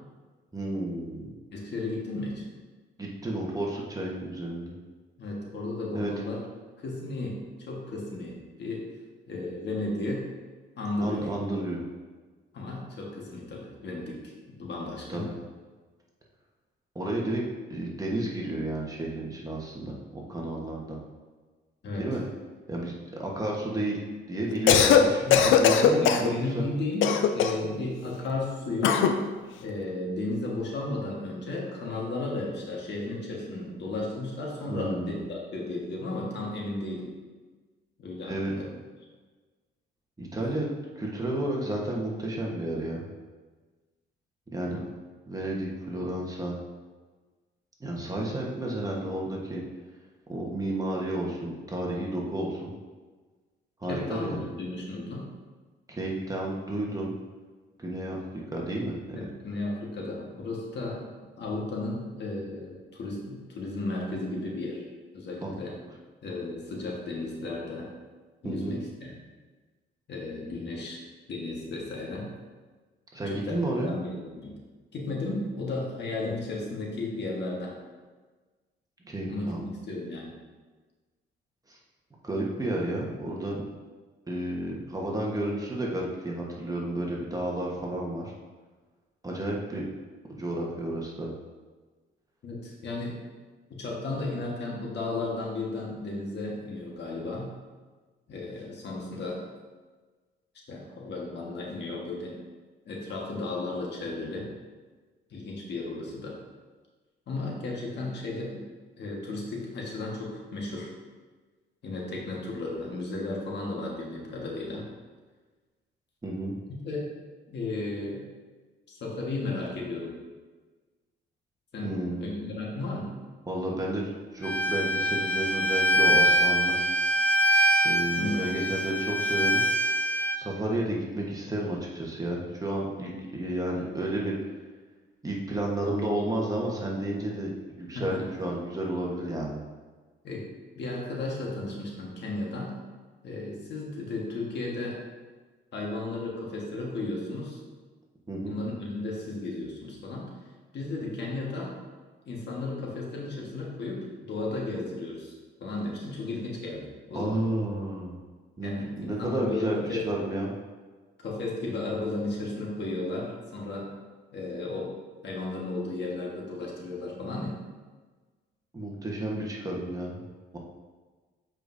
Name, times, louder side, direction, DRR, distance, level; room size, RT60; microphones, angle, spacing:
voice 1, 0.5-1.3 3.0-4.7 5.9-6.1 11.0-11.8 15.1-15.4 16.9-17.4 17.7-21.0 22.0-22.2 22.7-24.0 24.3-26.7 34.7-35.2 38.2-38.6 40.2-43.0 44.5-44.8 45.3-46.6 47.8-49.6 50.3-52.7 53.8-54.4 55.9-57.1 57.8-58.2 58.5-59.3 65.4-65.5 68.4-68.8 73.1-73.9 79.0-79.6 81.7-81.8 82.2-83.7 84.3-88.3 89.2-89.8 90.3-91.3 116.2-116.6 121.8-122.3 123.5-124.1 124.3-126.8 127.8-129.6 130.4-134.3 135.2-137.5 137.8-139.6 148.3-148.5 157.1-158.2 158.6-160.5 168.7-170.2 170.5-170.6, right 1 dB, 20° right, -2 dB, 1.2 m, -31 dB
voice 2, 1.5-2.4 5.2-6.4 6.8-7.4 7.7-8.9 9.3-10.2 10.8-11.3 12.5-14.2 14.5-15.3 21.8-22.1 25.3-25.4 26.0-29.1 29.6-37.1 38.0-38.7 44.6-44.8 53.9-55.3 59.1-61.1 61.4-64.8 65.1-65.8 66.2-67.9 68.4-69.1 70.1-71.0 71.3-72.3 73.2-74.5 74.9-77.7 79.2-80.3 92.4-93.1 93.8-97.5 98.3-99.4 100.7-102.4 102.8-104.5 105.3-106.4 107.3-108.6 109.0-110.9 111.8-114.8 116.8-117.0 117.5-118.2 118.9-120.2 121.7-123.1 128.1-128.4 137.9-138.2 140.2-140.5 140.7-142.8 143.2-145.0 145.7-147.6 148.4-150.3 150.7-151.8 152.2-155.3 155.6-157.4 158.6-160.1 161.2-163.9 164.3-164.9 165.2-167.6, left 2 dB, 60° left, -2 dB, 1.5 m, -34 dB
Cough, 24.5-25.0 25.3-26.3 27.0-27.7 28.8-29.2, left 7 dB, 80° left, 0.5 m, -20 dB
Bowed string instrument, 124.4-130.4, right 1 dB, 10° left, 0.7 m, -24 dB
7.5 x 5.1 x 2.7 m, 1.3 s
cardioid pair, 90°, 20 cm